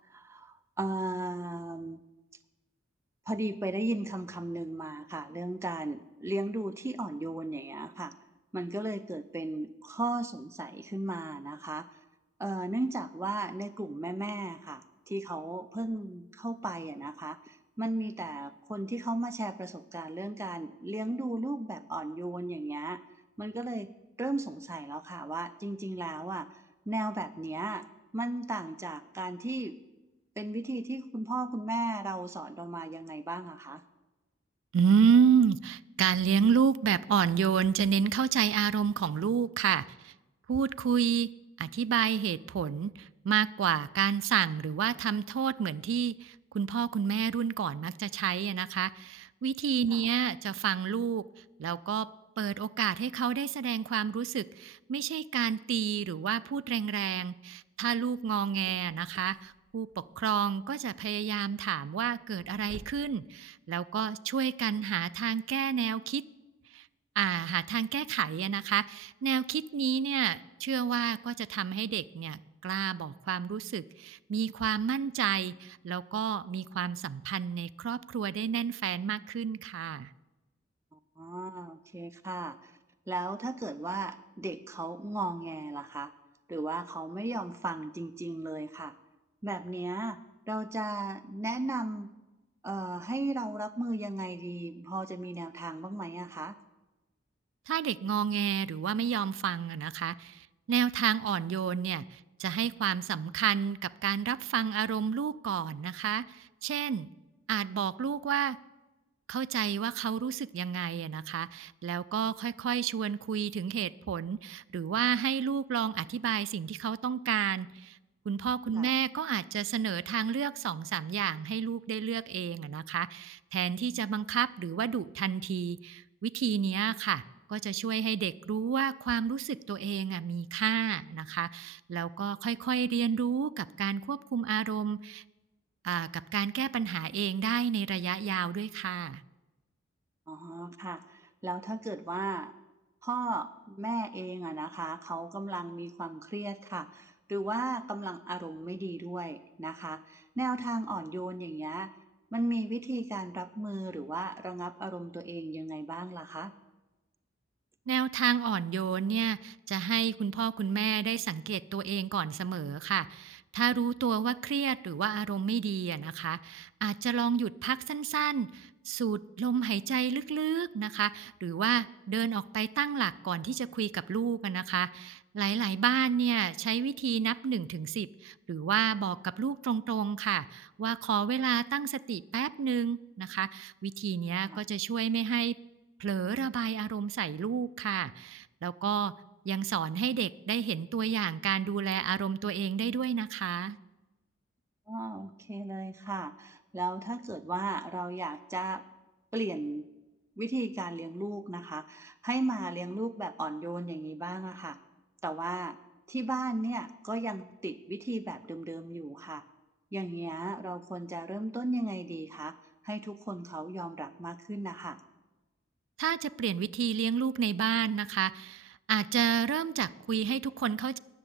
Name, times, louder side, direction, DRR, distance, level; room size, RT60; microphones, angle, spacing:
voice 1, 0.1-2.0 3.3-8.1 8.5-11.9 12.4-23.0 23.4-23.9 24.2-26.5 26.9-27.8 28.1-29.8 30.4-33.8 49.9-50.1 80.9-82.7 83.1-86.1 86.5-88.9 89.4-90.2 90.5-92.1 92.6-96.6 118.7-118.9 140.3-142.5 143.0-151.9 152.3-156.5 184.4-184.6 194.9-198.8 199.3-199.9 200.4-204.8 205.2-205.8 206.1-209.4 209.9-212.5 212.8-215.0, right 2 dB, 15° right, 10 dB, 0.4 m, -36 dB
voice 2, 34.7-40.1 40.5-41.3 41.6-51.2 51.6-52.1 52.4-66.2 66.7-66.8 67.2-80.1 97.7-107.1 107.5-108.6 109.3-118.0 118.3-127.2 127.5-135.2 135.8-139.2 157.9-185.5 186.0-189.1 189.5-193.8 216.0-221.0, right 8 dB, 85° right, 18 dB, 0.3 m, -30 dB
sound 1, 58.2-63.2, right 2 dB, 40° right, 0.7 m, -54 dB
10.0 x 6.8 x 8.7 m, 1.1 s
head